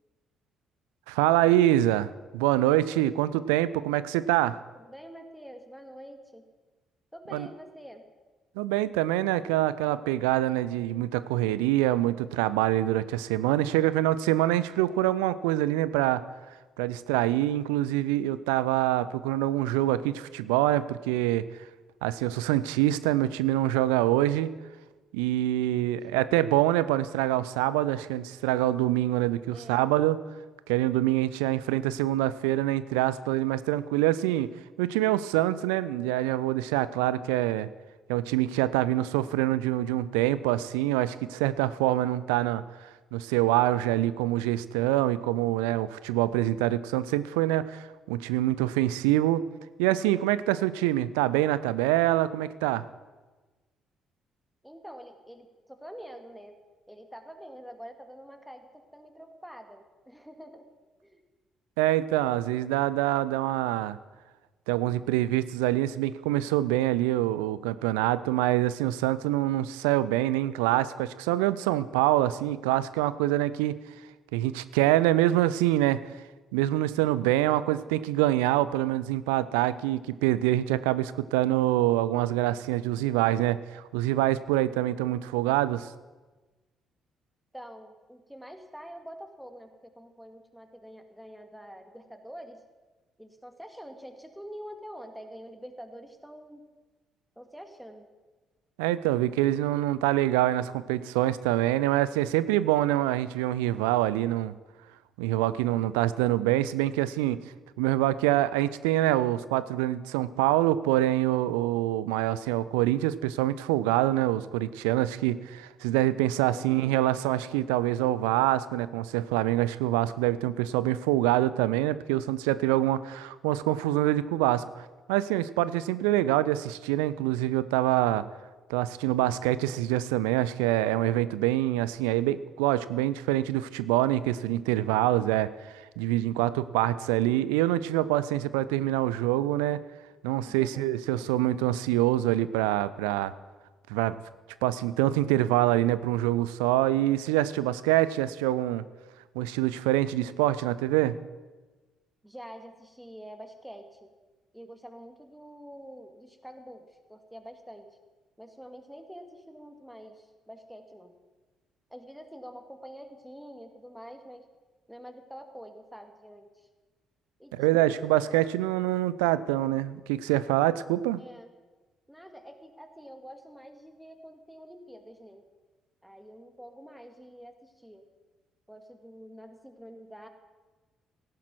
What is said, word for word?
Fala, Isa. Boa noite. Quanto tempo? Como é que você tá? Tudo bem, Matheus? Boa noite. Tô bem, e Mano, você? tô bem também, né? Aquela, aquela pegada, né, de muita correria, muito trabalho aí durante a semana. E chega final de semana a gente procura alguma coisa ali, né, pra, pra distrair. Inclusive, eu tava procurando algum jogo aqui de futebol, né? Porque, assim, eu sou santista, meu time não joga hoje. E é até bom, né, para não estragar o sábado. Acho que antes de estragar o domingo, né, do que o É. sábado. Porque ali no domingo a gente já enfrenta a segunda-feira, né, entre aspas, ali mais tranquilo. E assim, meu time é o Santos, né? Já, já vou deixar claro que é, que é um time que já tá vindo sofrendo de um, de um tempo, assim. Eu acho que de certa forma não tá na, no seu auge ali como gestão e como, né, o futebol apresentado que o Santos sempre foi, né, um time muito ofensivo. E assim, como é que tá seu time? Tá bem na tabela? Como é que tá? Então, ele, ele, sou Flamengo, né? Ele tava bem, mas agora tá dando uma caída e tô ficando meio preocupada. É, então, às vezes dá, dá, dá uma. Tem alguns imprevistos ali, se bem que começou bem ali o, o campeonato, mas assim, o Santos não, não se saiu bem, nem em clássico. Acho que só ganhou do São Paulo, assim, e clássico é uma coisa, né, que, que a gente quer, né? Mesmo assim, né? Mesmo não estando bem, é uma coisa que tem que ganhar, ou pelo menos empatar, que, que perder a gente acaba escutando algumas gracinhas dos rivais, né? Os rivais por aí também estão muito folgados. Então, o que mais tá é o Botafogo, né? Porque como foi o último a ter ganha, ganhado a Libertadores, eles estão se achando. Não tinha título nenhum até ontem. Aí ganhou a Libertadores, estão estão se achando. É, então, vi que eles não, não tá legal aí nas competições também, né? Mas assim, é sempre bom, né? A gente ver um rival ali, num, um rival que não, não tá se dando bem, se bem que assim, o meu rival aqui, a, a gente tem, né, os quatro grandes de São Paulo, porém o, o maior, assim, é o Corinthians, o pessoal muito folgado, né? Os corintianos, acho que vocês devem pensar assim em relação, acho que talvez ao Vasco, né? Como você é Flamengo, acho que o Vasco deve ter um pessoal bem folgado também, né? Porque o Santos já teve alguma, algumas confusões ali com o Vasco. Mas assim, o esporte é sempre legal de assistir, né? Inclusive eu tava. Tô assistindo basquete esses dias também, acho que é, é um evento bem, assim, aí bem, lógico, bem diferente do futebol, né, em questão de intervalos, é dividido em quatro partes ali. Eu não tive a paciência para terminar o jogo, né? Não sei se, se eu sou muito ansioso ali para para tipo assim, tanto intervalo ali, né, para um jogo só. E você já assistiu basquete? Já assistiu algum um estilo diferente de esporte na T V? Já, já assisti é, basquete. E eu gostava muito do, do Chicago Bulls, torcia bastante. Mas ultimamente nem tenho assistido muito mais basquete, não. Às vezes, assim, dou uma acompanhadinha e tudo mais, mas não é mais aquela coisa, sabe, de antes. E É verdade que o te... basquete não, não, não tá tão, né? O que que você ia falar? Desculpa. É, nada, é que, assim, eu gosto mais de ver quando tem Olimpíadas, né? Aí eu me empolgo mais de assistir. Gosto do nado sincronizado.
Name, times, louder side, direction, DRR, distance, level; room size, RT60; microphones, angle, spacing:
voice 1, 1.1-4.6 7.3-7.5 8.6-16.2 16.8-21.5 22.0-24.5 25.1-30.2 30.7-34.5 34.8-37.7 38.1-42.6 43.1-49.5 49.8-52.8 61.8-64.0 64.7-73.7 74.3-76.0 76.5-85.9 98.8-104.5 105.2-107.4 107.8-128.3 128.7-135.5 136.0-139.8 140.2-143.3 143.9-144.2 144.6-148.8 149.4-151.2 167.5-171.2, right 15 dB, 70° right, 17 dB, 0.4 m, -25 dB
voice 2, 4.7-6.5 7.1-8.0 25.9-26.4 29.5-29.9 54.6-56.6 56.9-60.7 61.0-61.2 77.5-78.0 87.5-92.6 93.2-96.7 97.4-98.1 116.5-116.9 140.5-140.9 141.1-141.3 152.2-154.1 154.5-157.9 158.4-161.1 161.9-164.5 164.9-166.7 167.4-168.4 171.2-171.5 172.1-175.4 176.0-178.0 178.7-180.3, equal, 5° right, 5 dB, 2.3 m, -46 dB
17.5 x 15.0 x 4.6 m, 1.3 s
figure-of-eight pair, 45°, 0 cm